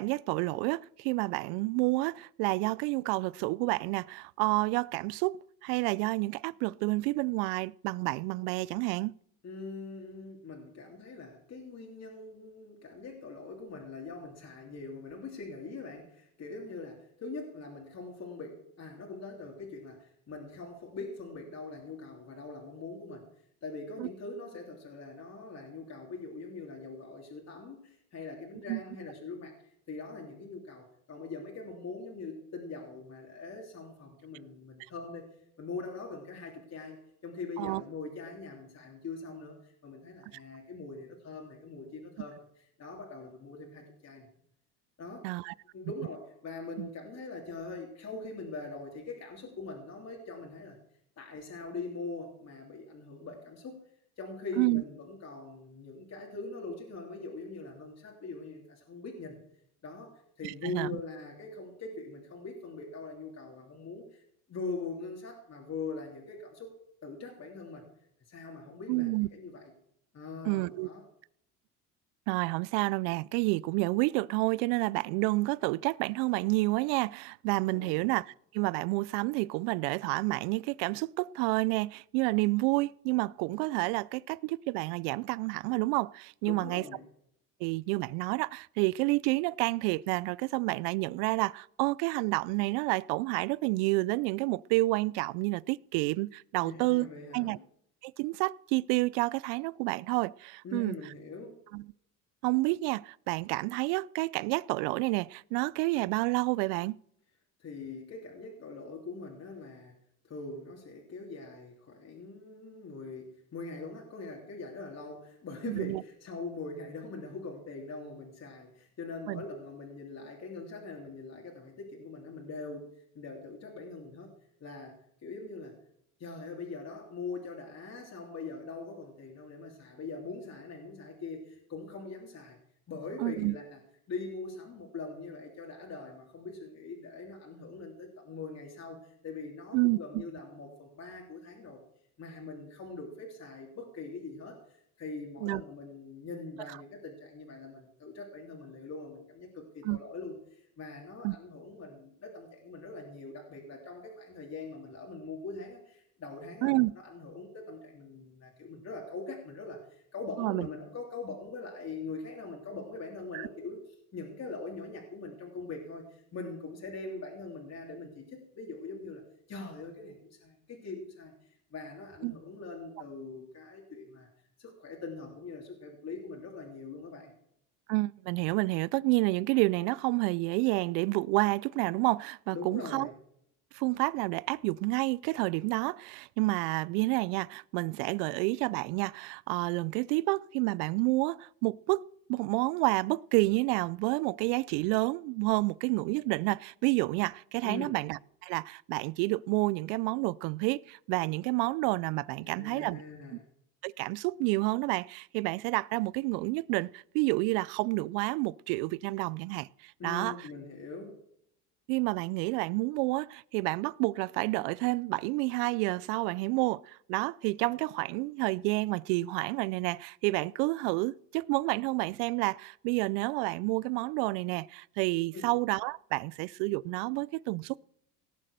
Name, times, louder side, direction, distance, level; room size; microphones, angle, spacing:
voice 1, 0.0-9.1 24.0-24.1 28.7-28.8 37.6-37.8 45.2-45.5 46.8-46.9 54.6-54.8 60.4-61.0 68.9-69.3 70.5-70.9 72.3-78.3 78.5-86.8 87.6-97.6 98.0-100.9 101.7-101.8 102.4-107.0 115.7-116.0 119.3-119.4 133.2-133.5 139.7-140.2 145.4-145.6 146.7-146.8 149.8-150.0 151.2-151.4 156.6-156.9 160.4-160.7 163.3-163.5 172.2-172.4 177.9-183.1 183.7-192.0 192.3-203.0 203.3-203.4 203.8-210.4 211.9-227.8, right 23 dB, 75° right, 0.5 m, -29 dB
voice 2, 9.4-23.3 23.6-35.3 35.6-44.3 45.0-45.4 45.7-50.8 51.2-53.8 54.2-59.4 59.8-64.2 64.5-67.8 68.3-69.7 70.1-71.0 77.7-78.1 86.4-87.0 96.6-97.6 100.6-101.6 107.6-109.9 110.2-124.3 124.6-124.9 125.2-125.8 126.2-132.6 132.9-133.8 134.1-141.8 142.2-169.2 169.5-174.3 174.6-177.3 182.5-183.1 197.6-198.0 202.4-203.4 210.0-211.2 225.3-225.5, left 3 dB, 40° left, 3.2 m, -42 dB
17.5 x 7.5 x 6.7 m
supercardioid pair, 95°, 41 cm